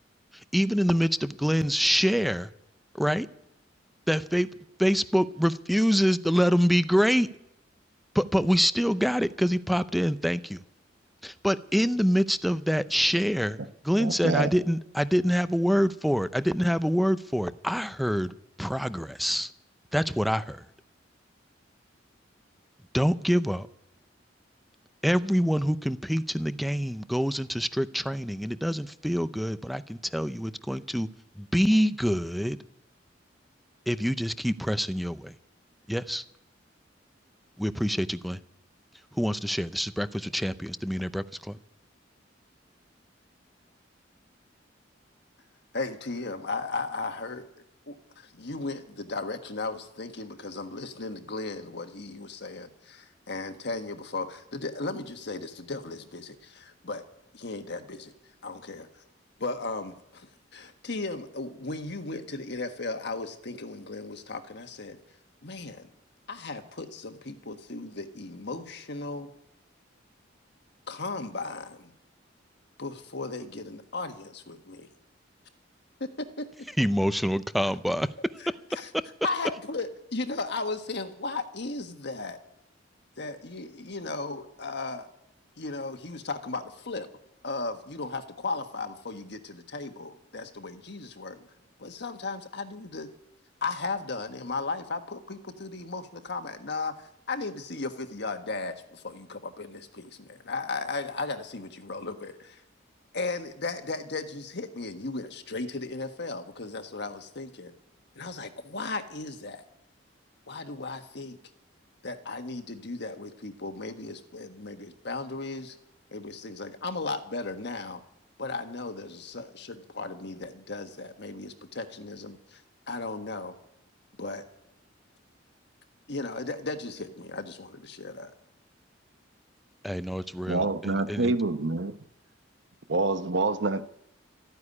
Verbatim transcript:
Even in the midst of Glenn's share, right? That fa- Facebook refuses to let him be great. But, but we still got it because he popped in. Thank you. But in the midst of that share, Glenn said, I didn't, I didn't have a word for it. I didn't have a word for it. I heard progress. That's what I heard. Don't give up. Everyone who competes in the game goes into strict training, and it doesn't feel good, but I can tell you it's going to be good if you just keep pressing your way. Yes? We appreciate you, Glenn. Who wants to share? This is Breakfast with Champions, the Millionaire Breakfast Club. Hey, T M, I, I, I heard you went the direction I was thinking because I'm listening to Glenn, what he was saying, and Tanya before. The de- let me just say this, the devil is busy, but he ain't that busy. I don't care. But um, T M, when you went to the N F L, I was thinking when Glenn was talking, I said, man, I have put some people through the emotional combine before they get an audience with me. Emotional combine. I put, you know, I was saying, why is that? That you, you know, uh, you know, he was talking about the flip of you don't have to qualify before you get to the table. That's the way Jesus worked. But sometimes I do the. I have done in my life. I put people through the emotional comment. Nah, I need to see your fifty-yard dash before you come up in this piece, man. I I, I got to see what you roll up with. And that, that that just hit me, and you went straight to the N F L because that's what I was thinking. And I was like, why is that? Why do I think that I need to do that with people? Maybe it's maybe it's boundaries, maybe it's things like, I'm a lot better now, but I know there's a certain part of me that does that. Maybe it's protectionism. I don't know, but, you know, that, that just hit me. I just wanted to share that. Hey, no, it's real. Walls not tables, man. Walls, walls not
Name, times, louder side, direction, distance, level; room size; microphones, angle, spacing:
voice 1, 0.5-2.5 2.9-3.3 4.1-4.5 4.8-7.3 8.1-10.6 11.2-13.6 13.8-19.5 19.9-20.6 22.9-23.7 25.0-31.1 31.4-32.6 33.9-35.3 35.9-36.2 37.6-38.4 39.1-41.6 76.7-78.1 78.9-79.0 79.3-79.4 129.8-131.3, equal, ahead, 0.5 m, -26 dB
voice 2, 14.0-14.5 130.5-131.9 132.9-133.9, right 3 dB, 70° right, 0.9 m, -26 dB
voice 3, 45.7-47.5 47.9-57.0 57.3-58.1 58.4-58.9 59.4-65.0 65.4-65.9 66.3-69.3 70.9-71.9 72.8-74.9 76.0-76.5 78.4-78.9 79.2-82.4 83.2-85.1 85.6-87.1 87.4-91.5 91.8-93.1 93.6-102.6 103.1-107.7 108.1-109.6 110.5-111.4 112.0-115.8 116.1-118.0 118.4-122.6 122.9-123.6 124.2-124.4 126.1-128.3, left 3 dB, 65° left, 1.5 m, -36 dB
14.0 x 9.5 x 9.8 m
head